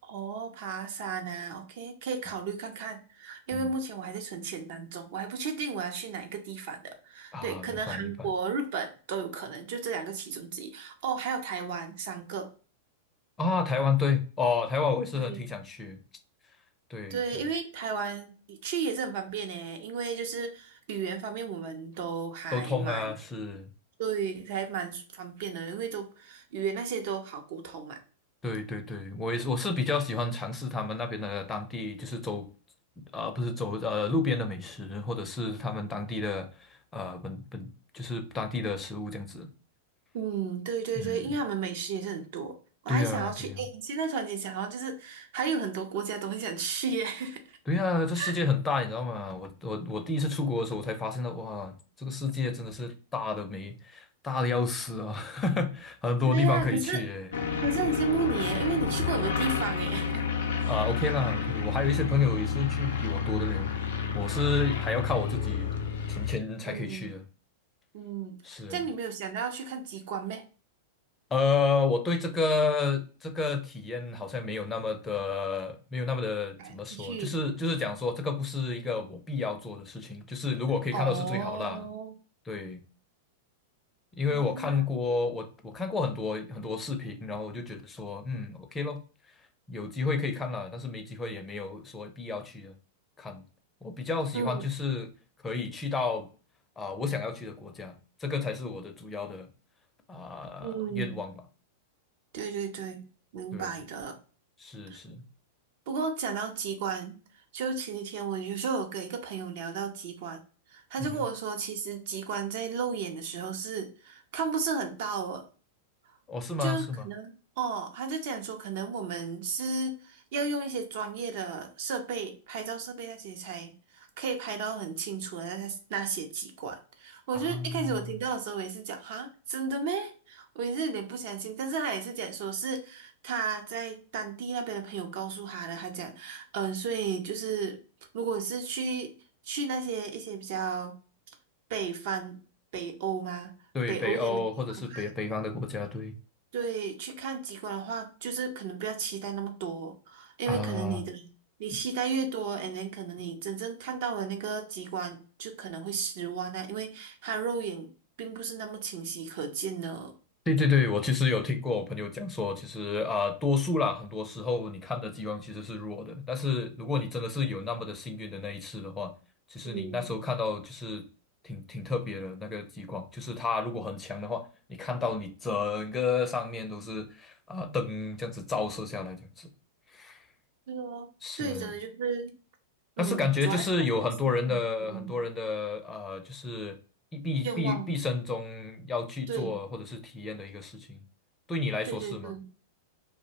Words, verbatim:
哦，爬山啊，OK，可以考虑看看，因为目嗯前我还在存钱当中，我还不确定我要去哪一个地方的。对，啊，可能明白明白。韩国、日本都有可能，就这两个其中之一。哦，还有台湾三个。啊，台湾对哦，台湾我也是很挺对。想去。对对，因对，为台湾去也是很方便呢，因为就是语言方面我们都都还蛮，通啊，是，对，还蛮方便的，因为都语言那些都好沟通嘛。对对对，我也是，我是比较喜欢尝试他们那边的当地，就是走，呃，不是走呃路边的美食，或者是他们当地的呃本本就是当地的食物这样子。嗯，对对对，因为嗯，他们美食也是很多，我还对呀，想要去。对呀。诶，现在突然间想到，就是还有很多国家都很想去耶。对呀，这世界很大，你知道吗？我我我第一次出国的时候，我才发现到，哇，这个世界真的是大的没大的要死啊，很多地对呀，方可以去可是耶。可是很羡慕你耶，因为你去过很多地方耶。啊，OK 啦，OK，我还有一些朋友也是去比我多的嘞，我是还要靠我自己存钱才可以去的。嗯嗯，这样是，你没有想到要去看极光咩？呃，我对这个这个体验好像没有那么的没有那么的怎么说，就去。是就是讲说这个不是一个我必要做的事情，就是如果可以看到是最好啦。哦。对。因为我看嗯。过，我我看过很多很多视频，然后我就觉得说，嗯，OK 咯，有机会可以看了，但是没机会也没有说必要去的看。我比较喜欢就嗯。是可以去到啊、我想要去的国家，这个才是我的主要的啊、愿嗯，望吧。对对对，明对，白的。是是。不过讲到机关，就前几天我有时候有跟一个朋友聊到机关，他就跟我嗯，说，其实机关在肉眼的时候是看不是很到的，哦，是就吗？是吗？可能哦，他就讲说，可能我们是要用一些专业的设备，拍照设备那些才可以拍到很清楚的那些那些机关。我就一开始我听啊，到的时候，我也是讲哈，真的咩？我也是有点不相信，但是他也是讲说是他在当地那边的朋友告诉他的，他讲，嗯、所以就是如果是去去那些一些比较北方北欧嘛，对，北欧那边的北欧或者是北地方。北方的国家，对。对，去看极光的话，就是可能不要期待那么多，因为可能你的啊，你期待越多，and then 可能你真正看到的那个极光就可能会失望啊，因为它肉眼并不是那么清晰可见的。对对对，我其实有听过我朋友讲说，其实啊、多数啦，很多时候你看的激光其实是弱的，但是如果你真的是有那么的幸运的那一次的话，其实你那时候嗯。看到就是挺挺特别的那个激光，就是它如果很强的话，你看到你整个上面都是啊、灯这样子照射下来这样子。对哦，所以真是。的就是，但是感嗯，觉就主要是有很多人的很多嗯，人的呃，就是一毕毕毕愿望。生中要去做对或者是体验的一个事情，对你来对说是吗？对对。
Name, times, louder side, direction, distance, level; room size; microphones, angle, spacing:
voice 1, 0.0-12.5 15.1-15.4 17.1-23.1 24.0-28.0 40.1-42.6 42.8-47.4 48.2-48.3 56.3-57.0 57.6-60.2 66.7-67.1 67.9-70.4 76.6-77.3 80.9-82.1 84.3-84.8 94.3-94.6 100.6-101.2 102.3-103.0 103.3-104.2 105.9-107.2 107.5-110.4 110.7-115.4 116.6-137.8 138.1-139.1 139.4-140.9 141.7-142.4 142.7-143.5 143.9-144.4 144.9-145.1 146.5-151.3 151.6-157.9 158.2-160.1 169.6-170.1 180.7-181.1 181.4-182.3 183.0-183.6 184.5-185.2 187.4-187.9 189.3-189.6 191.8-192.5, right 5 dB, 60° right, 0.6 m, -34 dB
voice 2, 7.3-8.3 13.4-16.0 16.9-17.2 22.5-23.7 28.4-32.5 33.0-39.5 41.0-41.3 42.9-43.6 47.7-57.3 60.7-63.7 64.1-65.7 66.1-67.2 68.4-68.8 71.3-81.9 82.5-82.8 84.2-89.0 89.7-92.7 93.2-93.5 93.8-95.1 95.4-96.3 96.8-97.9 98.2-99.5 100.1-101.3 103.5-103.7 104.6-105.2 111.1-111.2 116.3-117.0 127.3-128.1 143.7-146.1 150.5-151.0 160.5-169.1 169.5-171.1 171.4-179.5 179.9-180.2 181.2-181.7 183.0-186.8 187.1-191.0 191.5-192.3, left 4 dB, 20° left, 0.5 m, -31 dB
sound 1, 57.3-66.3, left 6 dB, 85° left, 0.4 m, -30 dB
2.3 x 2.1 x 2.7 m
hypercardioid pair, 115°, 0 cm